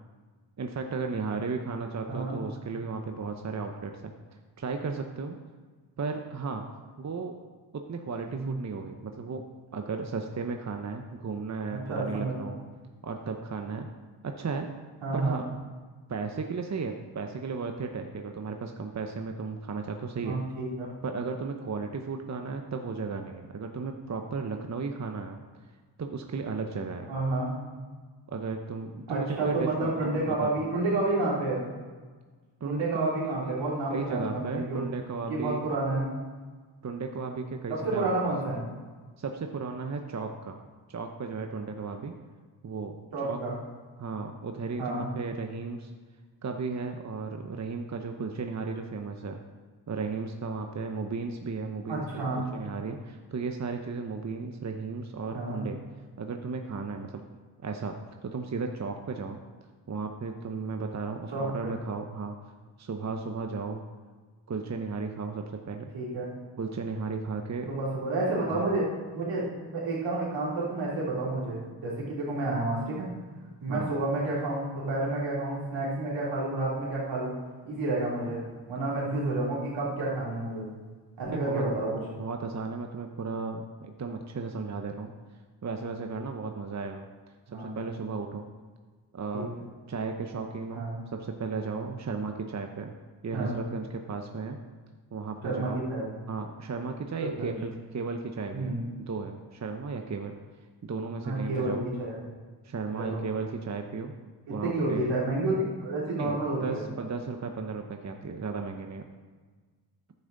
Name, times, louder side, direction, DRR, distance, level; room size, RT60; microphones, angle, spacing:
voice 1, 0.6-4.1 4.6-5.4 6.0-6.6 7.0-7.3 7.7-9.4 9.7-12.6 13.0-13.9 14.2-14.7 15.1-15.4 16.1-20.4 21.0-25.4 26.0-27.1 28.3-30.7 32.6-33.5 33.9-35.6 36.8-38.1 39.2-40.6 40.9-42.2 42.6-43.0 43.2-43.4 44.0-45.9 46.4-49.4 49.9-55.8 56.2-57.2 57.6-57.9 58.2-59.4 59.9-62.4 62.8-63.8 64.5-65.9 66.6-67.7 68.5-68.6 73.7-73.9 81.3-81.6 82.2-85.1 85.6-87.1 87.5-88.5 89.1-89.6 89.9-90.8 91.1-92.9 93.2-94.6 95.1-95.8 96.3-100.3 100.8-101.8 102.6-104.1 104.5-105.1 106.0-109.1, right 4 dB, 40° right, 4 dB, 0.9 m, -35 dB
voice 2, 11.9-12.4 15.0-15.4 20.2-20.9 27.1-27.5 29.1-31.7 32.6-34.8 35.3-36.1 37.7-38.7 43.1-43.5 44.8-45.1 51.9-52.4 55.3-55.6 61.3-61.7 65.9-66.3 67.7-68.8 69.1-73.1 73.6-77.3 77.6-78.4 78.7-80.7 81.2-82.0 87.5-87.7 89.3-89.5 90.7-91.0 93.3-93.6 95.4-96.0 97.2-97.5 98.5-98.8 101.2-102.2 103.0-103.2 104.5-106.8, right 2 dB, 80° right, -5 dB, 3.1 m, -30 dB
10.5 x 8.0 x 4.0 m, 1.4 s
supercardioid pair, 50°, 44 cm